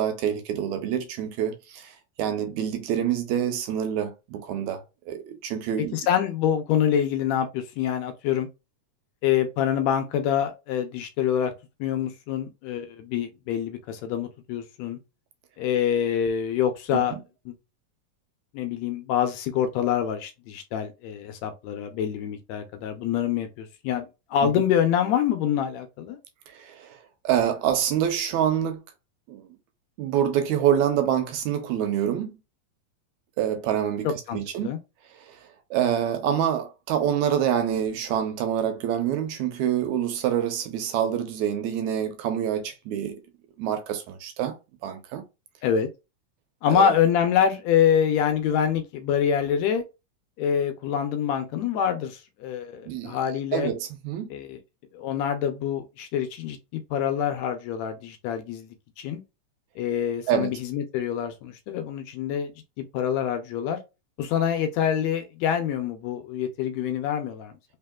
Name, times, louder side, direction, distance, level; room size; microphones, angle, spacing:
voice 1, 0.0-6.0 16.9-17.2 24.4-24.5 26.5-28.8 29.3-29.6 30.0-32.3 33.4-34.1 34.3-34.7 35.1-35.4 35.7-43.2 43.6-44.6 44.8-45.2 46.7-46.9 52.9-53.2 53.5-53.8 54.0-54.3 60.3-60.5, right 9 dB, 80° right, 2.0 m, -26 dB
voice 2, 5.9-8.5 9.2-11.5 11.8-15.0 15.6-17.2 17.5-17.6 18.5-26.2 34.1-34.8 45.6-45.9 46.6-49.8 50.4-53.7 54.3-54.6 54.9-58.7 59.0-59.2 59.8-62.5 62.8-63.8 64.2-67.5, left 9 dB, 75° left, 1.7 m, -26 dB
4.1 x 3.6 x 2.2 m
omnidirectional pair, 3.3 m